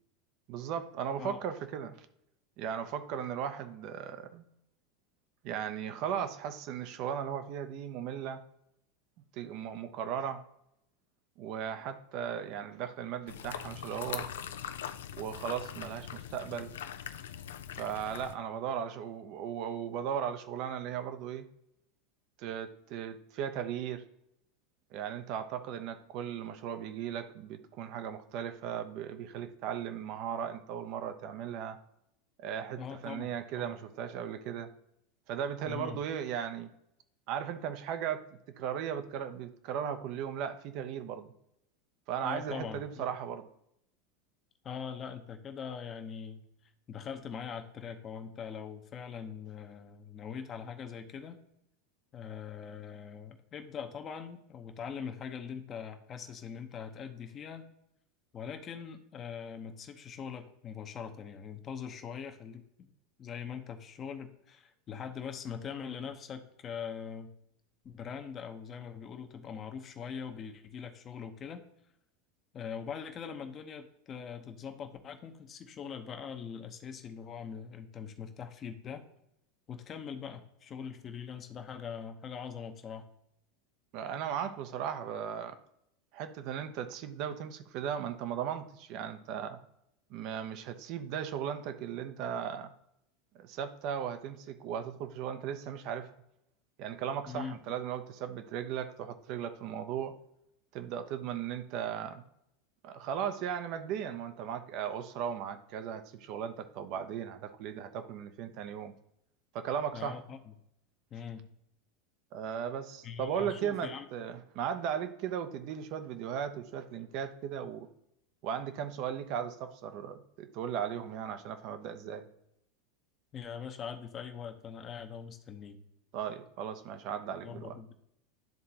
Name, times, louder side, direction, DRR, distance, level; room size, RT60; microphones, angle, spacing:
voice 1, 0.5-2.0 2.6-4.4 5.4-8.4 9.3-10.4 11.4-14.3 15.2-16.7 17.8-21.5 22.4-24.0 24.9-31.8 32.4-34.7 35.3-36.7 37.3-38.2 38.6-41.3 42.1-43.5 83.9-85.6 86.1-89.6 90.1-92.7 93.4-96.1 96.8-100.1 100.7-102.2 102.8-108.9 109.5-110.2 112.3-117.9 118.4-122.3 126.1-127.8, right 8 dB, 55° right, 9 dB, 0.6 m, -37 dB
sound 1, 13.3-18.3, left 9 dB, 75° left, 0.3 m, -42 dB
voice 2, 32.8-33.8 35.7-36.0 42.2-43.1 44.6-46.4 46.9-51.4 52.1-57.7 58.3-62.9 63.2-67.3 67.8-71.7 72.5-79.0 79.7-83.1 97.3-97.6 109.9-110.5 111.1-111.4 113.0-114.1 123.3-125.8 127.4-127.9, left 7 dB, 35° left, 6 dB, 0.8 m, -42 dB
10.5 x 3.7 x 2.8 m, 0.77 s
hypercardioid pair, 85°, 0 cm